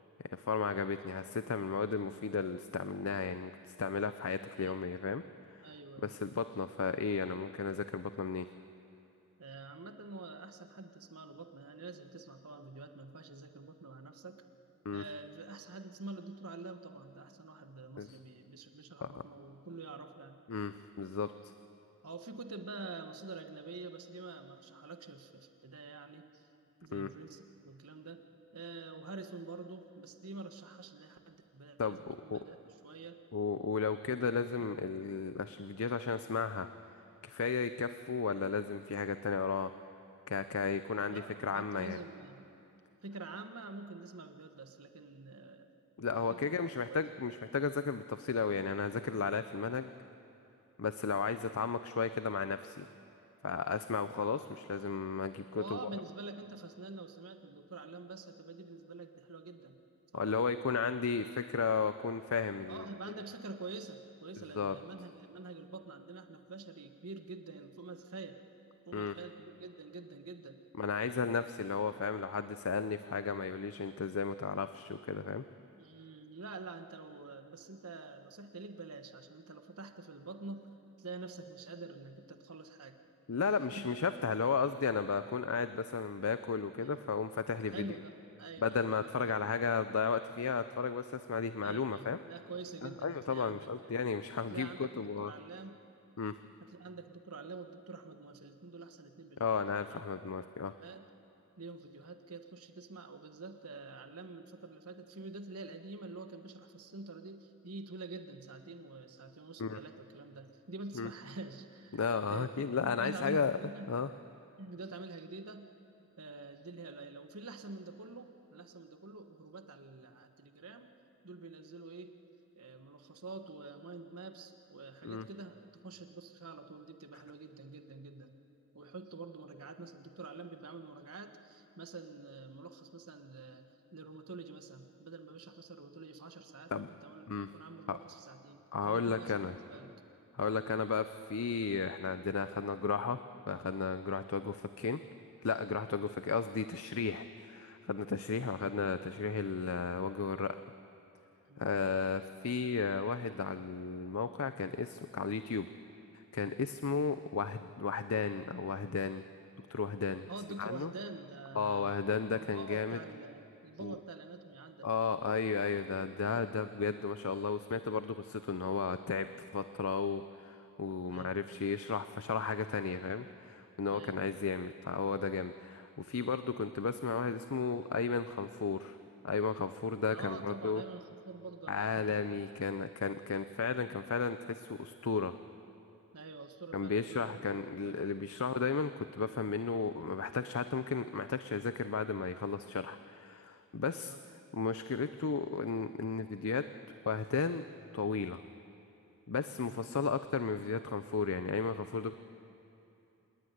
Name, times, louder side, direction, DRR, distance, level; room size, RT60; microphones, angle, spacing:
voice 1, 0.2-5.2 6.0-8.5 14.8-15.0 18.0-18.2 19.0-19.1 20.5-21.5 26.9-27.1 31.8-32.4 33.3-36.7 37.2-39.7 40.3-42.0 46.0-49.9 50.8-52.9 53.4-56.0 60.1-62.9 64.4-64.8 68.9-69.1 70.8-75.4 83.3-87.9 88.6-92.2 93.0-95.3 96.2-96.3 99.4-100.7 109.6-109.8 110.9-111.1 111.9-113.5 113.9-114.1 125.0-125.3 136.7-136.9 137.3-137.5 137.9-138.0 138.7-139.5 140.3-143.2 143.5-145.0 145.4-150.6 151.6-155.7 156.3-159.2 159.7-160.3 160.6-160.9 161.5-163.0 163.8-163.9 164.8-169.3 169.5-179.0 179.2-180.8 181.7-185.3 186.7-194.1 194.5-196.7 197.1-197.6 197.9-198.4 199.3-202.2, left 5 dB, 70° left, 12 dB, 0.6 m, -34 dB
voice 2, 5.6-6.1 9.4-14.4 14.9-20.4 22.0-26.4 26.8-28.2 28.5-33.2 34.6-34.7 41.1-42.4 43.0-45.7 46.1-47.0 55.5-59.8 60.1-60.3 62.7-68.4 68.9-70.6 75.8-80.7 81.0-83.0 83.3-83.5 83.7-83.9 86.8-87.2 87.7-89.3 91.6-93.9 94.5-95.8 96.6-100.0 100.4-101.1 101.6-112.0 112.3-113.9 114.6-115.7 116.2-120.9 121.2-122.2 122.6-128.3 128.7-133.7 133.9-139.9 151.5-151.7 160.3-161.9 162.3-164.9 171.1-171.3 173.9-174.3 180.1-182.4 183.3-183.4 186.1-187.4 187.8-188.0 193.9-194.2 199.5-199.8, right 3 dB, 80° right, 7 dB, 1.4 m, -47 dB
26.0 x 19.5 x 9.4 m, 2.8 s
head